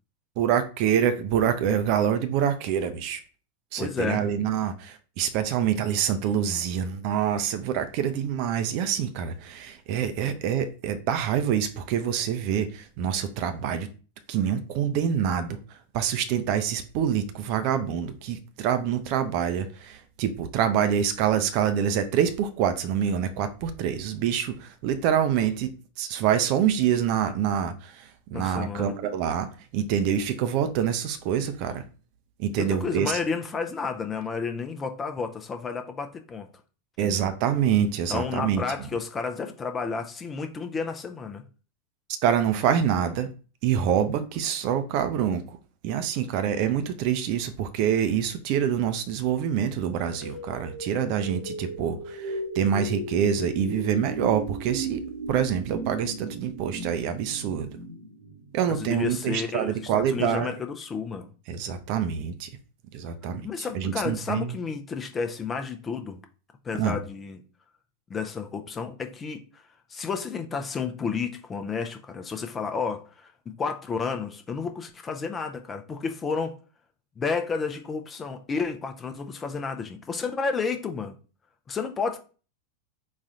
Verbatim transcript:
Buraqueira, buraque, é, galera de buraqueira, bicho. Você Pois tem é. ali na. Especialmente ali em Santa Luzia. Nossa, buraqueira demais. E assim, cara, é, é, é, é dá raiva isso, porque você vê, nossa, eu trabalho que nem um condenado pra sustentar esses políticos vagabundos que tra não trabalha. Tipo, trabalha a escala, a escala deles é três por quatro se não me engano, é quatro por três. Os bichos literalmente vai só uns dias na, na, na Assim, câmara lá, entendeu? E fica votando essas coisas, cara. outra Entendeu? coisa, a Esse, maioria não faz nada, né? A maioria nem votar, vota, só vai lá pra bater ponto. exatamente, Então, na exatamente. prática, os caras devem trabalhar, sim, muito um dia na semana. Os caras não faz nada e rouba que só o cabrunco. E assim, cara, é é muito triste isso, porque isso tira do nosso desenvolvimento do Brasil, cara. Tira da gente, tipo, ter mais riqueza e viver melhor. Porque se, por exemplo, eu pago esse tanto de imposto aí, absurdo. Eu O não Brasil tenho, devia não tenho ser estrada de os Estados Unidos da qualidade. América do Sul, mano. Exatamente, Mas, exatamente. A sabe, gente cara, não sabe o que tem. me entristece mais de tudo, apesar Ah, de dessa corrupção, é que se você tentar ser um político honesto, cara, se você falar, ó, em quatro anos eu não vou conseguir fazer nada, cara, porque foram décadas de corrupção. Eu, em quatro anos, não consigo fazer nada, gente. Você não é eleito, mano. Você não pode.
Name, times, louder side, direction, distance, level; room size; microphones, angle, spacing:
voice 1, 0.4-3.2 3.7-13.9 14.3-15.6 15.9-25.7 26.0-31.8 32.4-33.2 37.0-38.6 42.2-43.3 43.6-45.6 45.8-55.0 55.3-57.7 58.5-60.5 61.5-62.5 62.9-64.5 66.8-67.0, right 8 dB, 45° right, 0.5 m, -26 dB
voice 2, 3.8-4.2 5.2-5.3 10.2-10.3 28.3-28.9 32.6-36.5 37.0-37.1 38.1-41.4 58.7-61.3 63.4-66.2 66.6-67.4 68.1-69.6 69.9-73.3 73.6-76.6 77.2-81.2 81.7-82.2, left 5 dB, 20° left, 0.5 m, -31 dB
sound 1, 49.9-58.8, right 2 dB, 70° right, 0.8 m, -36 dB
4.1 x 2.4 x 3.8 m
figure-of-eight pair, 90°, 0 cm